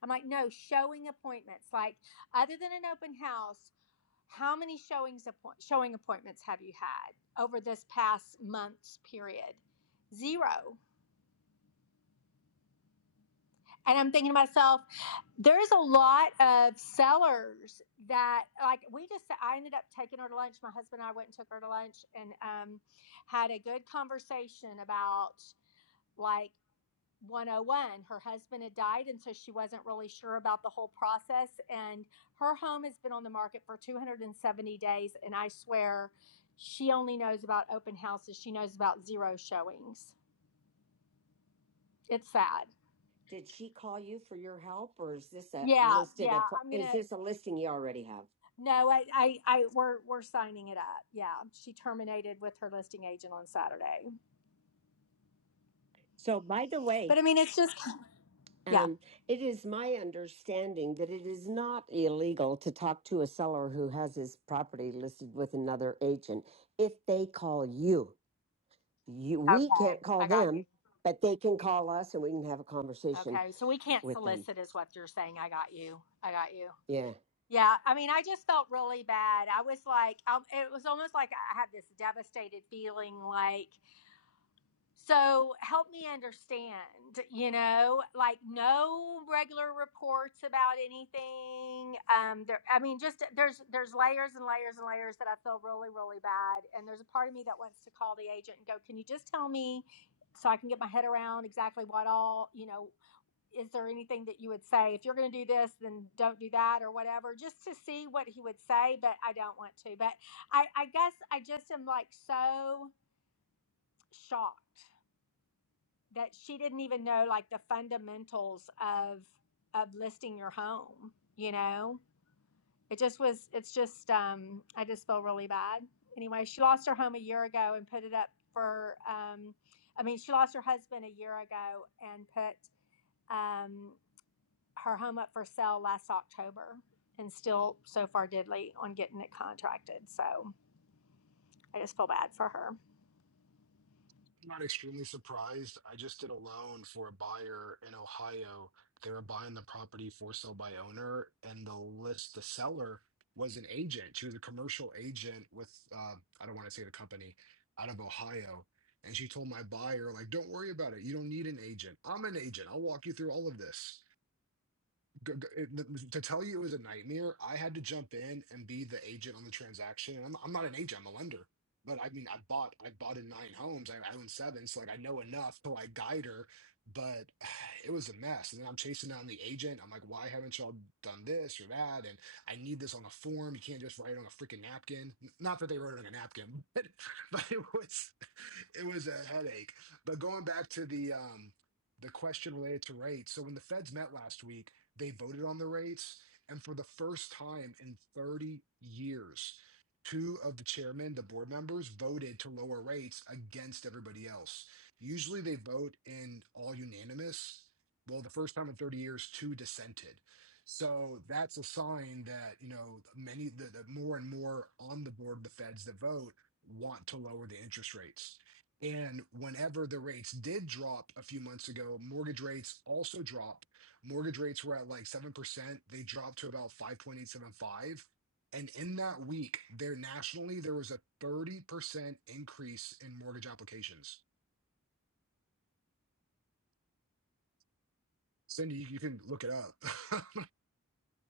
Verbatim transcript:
I'm like, no, showing appointments. Like, other than an open house, how many showings showing appointments have you had over this past month's period? Zero. And I'm thinking to myself, there's a lot of sellers that, like, we just, I ended up taking her to lunch. My husband and I went and took her to lunch and um, had a good conversation about, like, one oh one. Her husband had died, and so she wasn't really sure about the whole process. And her home has been on the market for two hundred seventy days, and I swear she only knows about open houses. She knows about zero showings. It's sad. Did she call you for your help, or is this a yeah, listed? Yeah, a, gonna, is this a listing you already have? No, I, I, I, we're we're signing it up. Yeah, she terminated with her listing agent on Saturday. So, by the way, but I mean, it's just yeah. Um, it is my understanding that it is not illegal to talk to a seller who has his property listed with another agent if they call you. You we okay, can't call them. You. But they can call us and we can have a conversation. Okay, so we can't solicit them. Is what you're saying. I got you. I got you. Yeah. Yeah, I mean, I just felt really bad. I was like, I, it was almost like I had this devastated feeling like, so help me understand, you know, like no regular reports about anything. Um, there, I mean, just there's there's layers and layers and layers that I feel really, really bad. And there's a part of me that wants to call the agent and go, can you just tell me so I can get my head around exactly what all, you know, is there anything that you would say? If you're going to do this, then don't do that or whatever, just to see what he would say. But I don't want to. But I, I guess I just am like so shocked that she didn't even know like the fundamentals of of listing your home. You know, it just was. It's just um, I just feel really bad. Anyway, she lost her home a year ago and put it up for. Um, I mean, she lost her husband a year ago and put. Um, her home up for sale last October and still so far diddly on getting it contracted. So I just feel bad for her. I'm not extremely surprised. I just did a loan for a buyer in Ohio. They were buying the property for sale by owner, and the list, the seller was an agent. She was a commercial agent with, uh, I don't want to say the company, out of Ohio. And she told my buyer, like, don't worry about it. You don't need an agent. I'm an agent. I'll walk you through all of this. G- g- it- To tell you it was a nightmare, I had to jump in and be the agent on the transaction. And I'm, I'm not an agent, I'm a lender. But I mean, I bought, I bought in nine homes. I, I own seven, so like I know enough to like guide her. But it was a mess. And then I'm chasing down the agent. I'm like, why haven't y'all done this or that? And I need this on a form. You can't just write it on a freaking napkin. Not that they wrote it on a napkin, but but it was it was a headache. But going back to the um the question related to rates. So when the Feds met last week, they voted on the rates. And for the first time in thirty years, two of the chairmen, the board members, voted to lower rates against everybody else. Usually they vote in all unanimous. Well, the first time in thirty years, two dissented. So that's a sign that, you know, many, the, the more and more on the board, the Feds that vote want to lower the interest rates. And whenever the rates did drop a few months ago, mortgage rates also dropped. Mortgage rates were at like seven percent. They dropped to about five point eight seven five. And in that week, there nationally, there was a thirty percent increase in mortgage applications. Cindy, you, you can look it up.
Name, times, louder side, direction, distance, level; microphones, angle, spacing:
voice 1, 0.0-3.5 4.3-9.5 10.1-10.8 13.9-17.7 18.0-22.8 23.1-25.5 26.2-26.5 27.2-32.0 32.4-36.1 36.6-39.9 42.1-42.7 45.6-47.0 48.6-51.5 51.8-54.2 57.1-58.1 58.7-58.9 69.5-70.4 73.1-76.7 77.5-83.7 85.1-97.7 98.0-99.8 100.4-102.9 103.5-112.9 114.3-114.5 116.2-119.2 119.7-121.1 121.4-122.0 122.9-128.3 128.6-129.5 130.0-132.5 133.3-133.9 134.8-136.8 137.2-140.5 141.7-142.8, left 6 dB, 70° left, 0.7 m, -32 dB
voice 2, 43.3-45.7 45.9-46.4 46.7-48.3 56.2-57.1 58.7-58.9 59.3-68.1 69.1-70.6 71.0-73.4 74.0-74.4 76.9-77.2, right 3 dB, 25° right, 0.5 m, -34 dB
voice 3, 144.4-148.7 149.0-153.0 153.4-158.6 159.0-164.0 165.2-171.4 171.8-191.5 192.0-194.6 195.0-207.7 208.1-216.3 216.6-228.1 228.5-234.2 238.5-240.5, right 3 dB, 70° right, 3.4 m, -41 dB
head